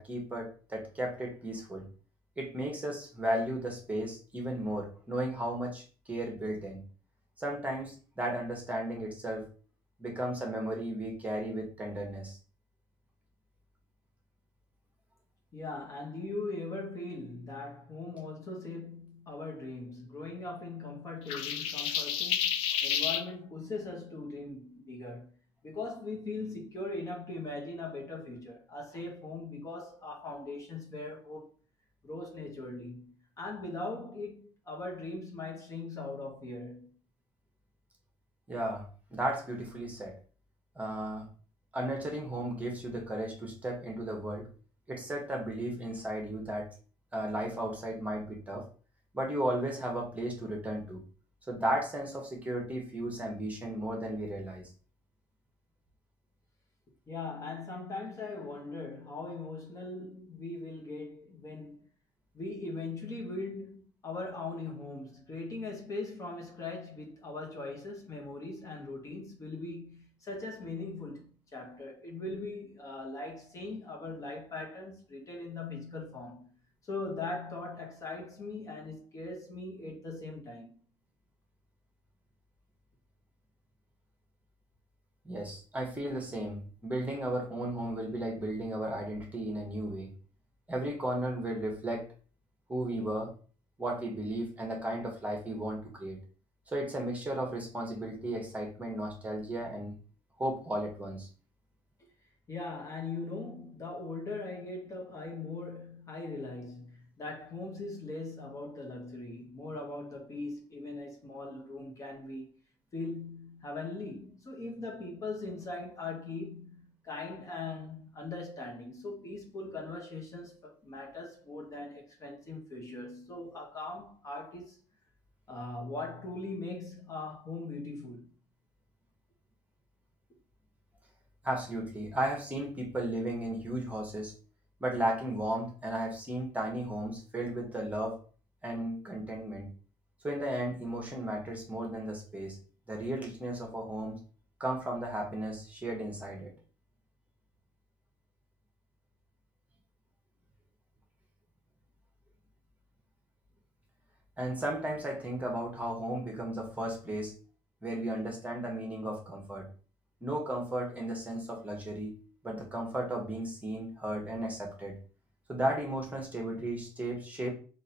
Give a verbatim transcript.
keeper that kept it peaceful. It makes us value the space even more, knowing how much care built in. Sometimes that understanding itself becomes a memory we carry with tenderness. Yeah, and do you ever feel that home also shape our dreams? Growing up in comfortable, comforting environment pushes us to dream bigger because we feel secure enough to imagine a better future. A safe home because our foundations where hope grows naturally, and without it, our dreams might shrink out of fear. Yeah, that's beautifully said. Uh, a nurturing home gives you the courage to step into the world. It sets a belief inside you that uh, life outside might be tough, but you always have a place to return to. So that sense of security fuels ambition more than we realize. Yeah, and sometimes I wonder how emotional we will get when we eventually build our own homes. Creating a space from scratch with our choices, memories, and routines will be such a meaningful chapter. It will be uh, like seeing our life patterns written in the physical form. So that thought excites me and scares me at the same time. Yes, I feel the same. Building our own home will be like building our identity in a new way. Every corner will reflect who we were, what we believe, and the kind of life we want to create. So it's a mixture of responsibility, excitement, nostalgia, and hope all at once. Yeah, and you know, the older I get, the I more I realize that homes is less about the luxury, more about the peace. Even a small room can be feel heavenly. So if the peoples inside are keep kind and understanding, so peaceful conversations f- matters more than expensive features. So a calm heart is uh, what truly makes a home beautiful. Absolutely. I have seen people living in huge houses but lacking warmth, and I have seen tiny homes filled with the love and contentment. So, in the end, emotion matters more than the space. The real richness of a home comes from the happiness shared inside it. And sometimes I think about how home becomes the first place where we understand the meaning of comfort. No comfort in the sense of luxury, but the comfort of being seen, heard, and accepted. So that emotional stability shapes shape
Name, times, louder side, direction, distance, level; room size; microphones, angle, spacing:
voice 1, 0.0-1.9 2.4-6.8 7.4-9.5 10.0-12.4 38.5-38.9 39.1-40.1 40.7-41.3 41.7-44.5 44.9-46.7 47.1-48.7 49.1-51.0 51.5-54.7 85.2-90.1 90.7-92.1 92.7-93.3 93.8-96.2 96.7-99.9 100.4-101.3 131.4-134.3 134.8-138.2 138.6-139.7 140.2-142.6 142.9-144.2 144.6-146.5 154.4-157.3 157.8-159.6 160.2-162.2 162.4-164.9 165.5-167.5, right 1 dB, 15° right, 1.2 m, -35 dB
voice 2, 15.5-22.5 22.8-25.3 25.6-31.5 32.0-36.9 57.1-61.9 62.3-76.5 76.8-80.8 102.5-112.5 112.9-124.8 125.5-128.3, left 3 dB, 35° left, 1.1 m, -40 dB
sound 1, 21.3-23.2, left 9 dB, 80° left, 0.4 m, -30 dB
3.8 x 2.6 x 2.8 m
supercardioid pair, 95°, 9 cm